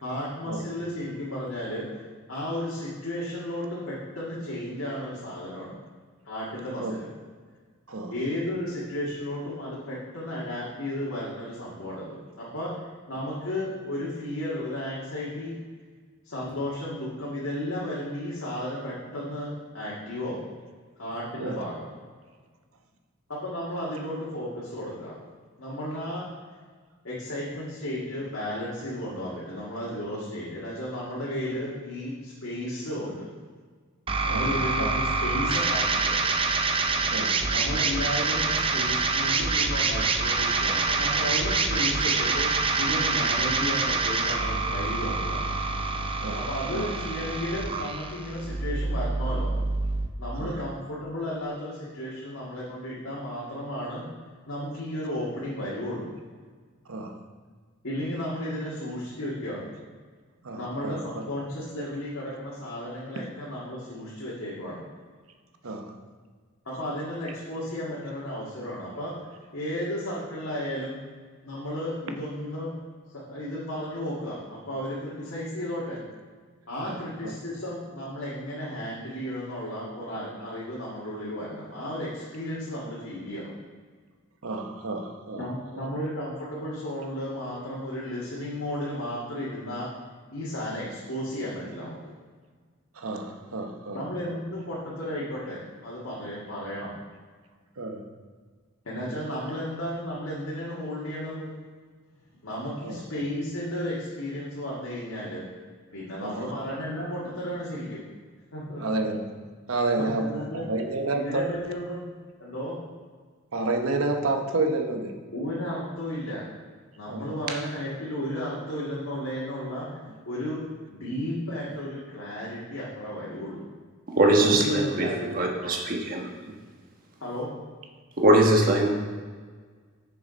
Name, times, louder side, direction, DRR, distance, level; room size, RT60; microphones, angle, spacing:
voice 1, 0.0-5.8 6.3-7.1 8.1-12.8 13.1-15.6 16.2-20.4 21.0-21.8 23.3-25.1 25.6-26.3 27.0-33.3 34.2-36.2 37.5-45.4 46.3-49.5 50.2-54.0 54.5-56.1 57.8-59.7 60.6-64.8 66.7-71.0 71.4-72.7 73.1-76.0 76.7-83.5 85.4-89.9 90.3-91.9 93.9-96.9 98.9-101.5 102.4-105.4 105.9-108.0 108.5-109.0 110.0-110.7 111.1-112.0 112.4-112.8 115.3-116.5 116.9-120.0 120.3-120.6 120.9-123.6 124.3-125.4 127.2-127.5, left 1 dB, 70° left, -7 dB, 1.9 m, -33 dB
sound 1, 34.1-50.1, right 3 dB, 25° right, 0.6 m, -26 dB
voice 2, 60.4-61.0 65.6-65.9 76.9-77.0 84.4-85.4 93.0-94.0 94.2-94.4 97.8-98.0 102.8-103.0 106.2-106.4 108.8-109.2 109.7-111.5 113.5-115.1 117.1-117.3, right 2 dB, 80° right, 5 dB, 1.0 m, -29 dB
voice 3, 124.1-126.3 128.2-128.9, right 1 dB, 45° right, 1 dB, 1.3 m, -21 dB
6.7 x 6.7 x 5.2 m, 1.5 s
head